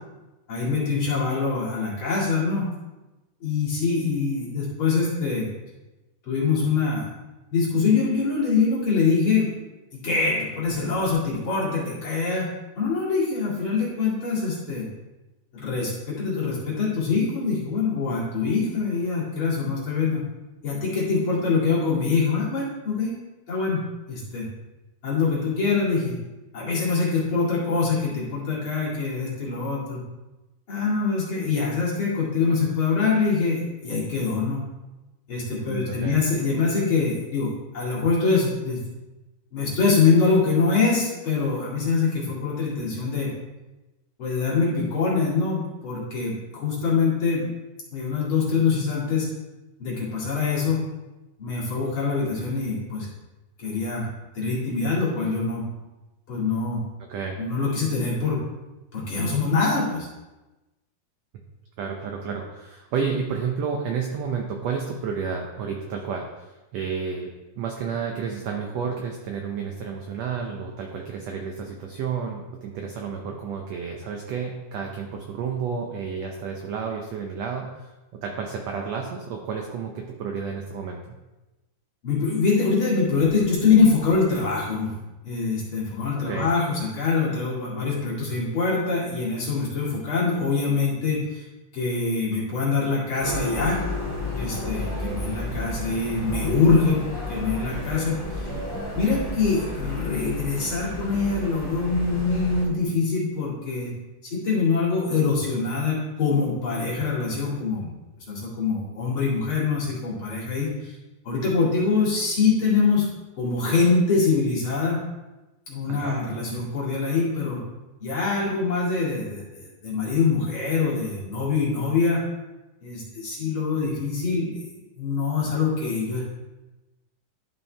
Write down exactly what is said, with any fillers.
Ahí metí un chavalo a la casa, ¿no? Y sí, y después, este, tuvimos una discusión. Yo yo no le di lo que le dije: "¿Y qué? ¿Te pones celoso? ¿Te importa? ¿Te cae?". No, no, le dije: "A final de cuentas, este, respétate respeta a tus hijos", dije, bueno, o a tu hija, ella creas o no esté viendo. "¿Y a ti qué te importa lo que hago con mi hijo?". "Ah, bueno, okey, está bueno, este, haz lo que tú quieras", le dije. "A mí se me hace que es por otra cosa, que te importa acá, que esto y lo otro". "Ah, no, es que y ya, ¿sabes qué? Contigo no se puede hablar", le dije, y ahí quedó, ¿no? Este, pero se me Okey. hace se me hace que, digo, a lo mejor estoy as des me estoy asumiendo algo que no es, pero a mí se me hace que fue por otra intención de, pues, de darme picones, ¿no? Porque justamente, eh, unas dos, tres noches antes de que pasara eso, me fue a buscar a la habitación y, pues, quería tener intimidad, lo cual yo no, pues, no Okey. no lo quise tener por porque ya no somos nada, pues. Claro, claro, claro. Oye, y por ejemplo, en este momento, ¿cuál es tu prioridad ahorita tal cual? Eh, más que nada, ¿quieres estar mejor? ¿Quieres tener un bienestar emocional? ¿O tal cual quieres salir de esta situación? ¿O te interesa a lo mejor como que, ¿sabes qué? Cada quien por su rumbo, ella ya está de su lado, yo estoy de mi lado, o tal cual separar lazos, o cuál es como que tu prioridad en este momento? Mi pri fíjate, ahorita mi prioridad es yo estoy bien enfocado en el trabajo, ¿no? Este, enfocado en el Okey. trabajo, sacarlo, tengo va varios proyectos ahí en puerta y en eso me estoy enfocando. Obviamente, que me puedan dar la casa ya, este, que me den la casa ahí, me urge que me den la casa. Mira que regresar con ella lo veo muy, muy difícil porque sí terminó algo erosionada como pareja, relación, como, o sea, son como hombre y mujer, ¿no? Así como pareja ahí. Ahorita contigo sí tenemos como gente civilizada una Ajá. relación cordial ahí, pero ya algo más de de de de de marido y mujer o de novio y novia, este, sí lo veo difícil, no es algo que yo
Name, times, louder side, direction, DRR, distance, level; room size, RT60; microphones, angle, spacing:
voice 1, 0.5-2.7 3.4-5.5 6.3-7.1 7.5-9.6 10.0-12.5 12.8-14.9 15.5-20.3 20.6-23.1 23.5-24.4 25.0-26.2 26.5-30.0 30.7-34.6 35.3-38.8 39.5-43.3 44.2-47.5 47.9-49.3 49.8-50.8 51.4-53.1 53.6-54.1 54.3-55.6 56.3-56.8 57.4-58.4 58.9-60.1 82.0-84.9 85.2-91.4 91.7-93.8 94.3-98.5 98.9-103.9 104.2-107.9 108.3-110.9 111.2-113.1 113.4-115.0 115.7-117.6 118.0-122.2 122.8-124.6 125.0-126.2, left 4 dB, 40° left, -7 dB, 2.6 m, -24 dB
voice 2, 35.6-36.2 57.1-57.4 61.8-77.9 78.2-81.1 86.3-86.5 115.9-116.2, right 6 dB, 85° right, 2 dB, 1.5 m, -31 dB
sound 1, 93.2-102.6, left 1 dB, 5° left, 1.8 m, -32 dB
12.0 x 5.5 x 3.3 m, 1.1 s
omnidirectional pair, 4.0 m